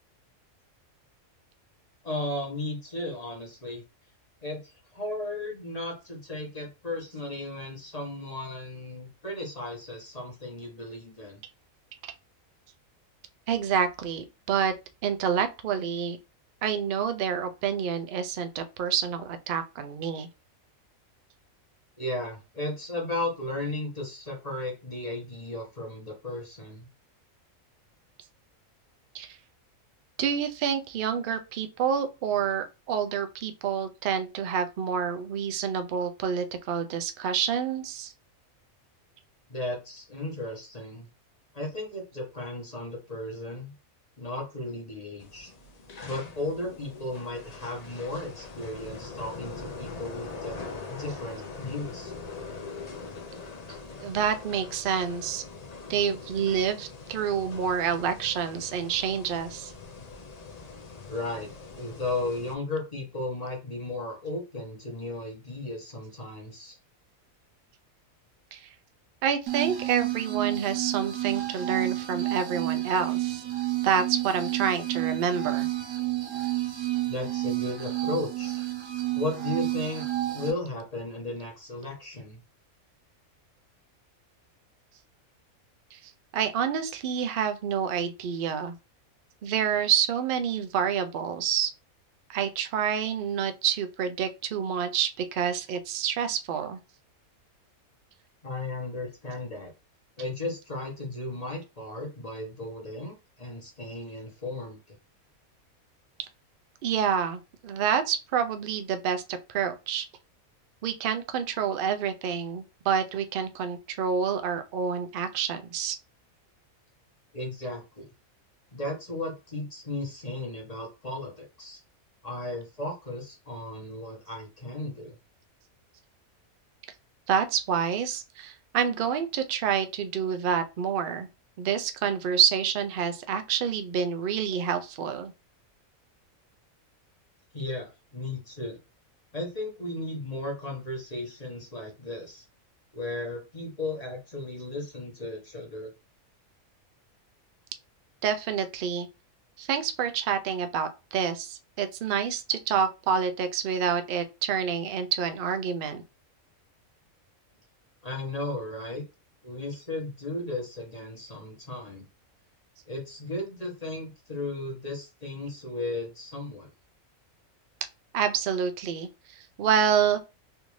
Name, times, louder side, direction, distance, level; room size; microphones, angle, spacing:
voice 1, 2.0-3.8 4.4-11.4 22.0-26.9 39.5-41.1 41.5-43.7 44.2-45.5 46.0-50.6 50.9-52.1 61.1-61.5 61.8-66.8 77.0-78.6 79.1-80.1 80.3-82.4 98.4-99.7 100.2-104.8 117.3-118.1 118.7-121.8 122.2-125.1 137.5-138.8 139.3-142.4 142.9-145.9 158.0-159.0 159.4-162.1 162.9-166.7, left 2 dB, 30° left, 1.0 m, -35 dB
voice 2, 13.5-14.7 15.0-16.2 16.6-20.3 29.1-29.4 30.2-38.1 54.0-55.4 55.9-59.7 68.5-68.7 69.2-73.4 73.8-75.7 85.9-88.8 89.4-91.7 92.3-96.8 106.8-110.1 110.8-116.0 127.3-131.3 131.6-135.3 148.2-149.1 149.6-156.0 168.1-170.2, right 7 dB, 70° right, 0.5 m, -28 dB
sound 1, 45.2-62.5, left 4 dB, 45° left, 0.5 m, -42 dB
sound 2, 69.5-80.5, right 17 dB, 90° right, 1.2 m, -30 dB
3.4 x 2.5 x 3.1 m
omnidirectional pair, 1.5 m